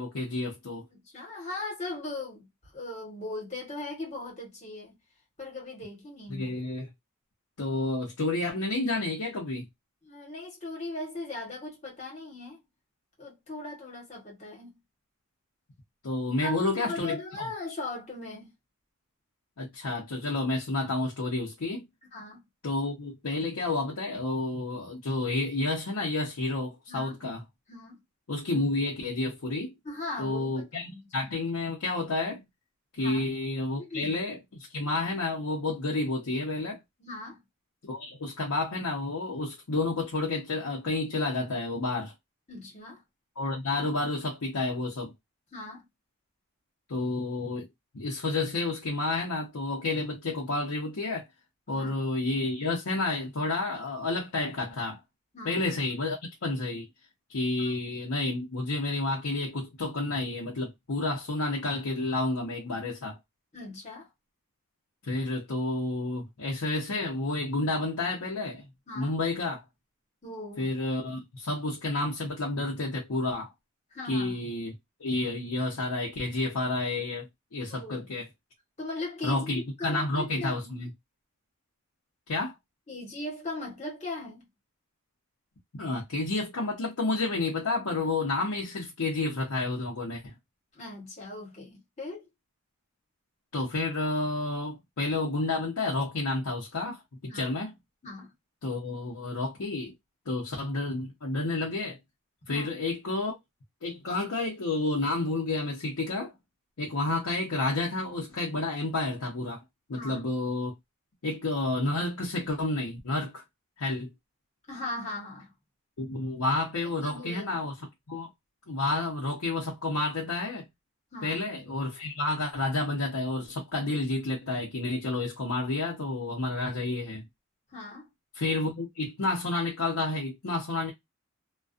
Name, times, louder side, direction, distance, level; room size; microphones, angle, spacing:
voice 1, 0.0-0.8 6.3-6.9 7.6-9.7 16.0-17.2 19.6-21.8 22.6-27.4 28.3-29.7 30.2-32.4 32.9-36.8 37.9-42.1 43.4-45.1 46.9-47.7 47.9-51.3 51.7-55.0 55.4-56.9 57.3-63.2 65.0-68.7 69.0-69.6 70.6-73.5 74.1-74.7 75.0-78.3 79.2-80.9 82.3-82.5 85.8-90.3 93.5-97.7 98.6-99.9 100.3-102.0 102.5-103.4 103.8-106.3 106.8-109.6 109.9-110.7 111.2-113.4 113.8-114.1 116.0-118.3 118.7-120.7 121.2-127.2 128.4-130.9, left 2 dB, 80° left, 0.7 m, -30 dB
voice 2, 0.9-2.5 2.7-4.9 5.4-6.6 10.0-12.6 13.2-14.8 16.4-18.5 22.1-22.4 26.9-27.2 27.7-28.0 29.8-31.3 33.0-33.3 33.8-34.2 37.0-37.4 42.5-43.0 45.5-45.8 51.7-52.0 55.3-55.6 57.6-57.8 63.5-64.1 68.9-69.2 70.2-70.7 73.9-74.4 77.7-78.0 78.8-80.8 82.9-84.5 90.7-92.3 97.3-97.6 98.0-98.3 102.5-102.7 109.9-110.2 114.7-115.5 116.8-117.7 121.1-121.4 127.7-128.1, left 2 dB, 30° left, 1.1 m, -39 dB
2.4 x 2.2 x 2.4 m
head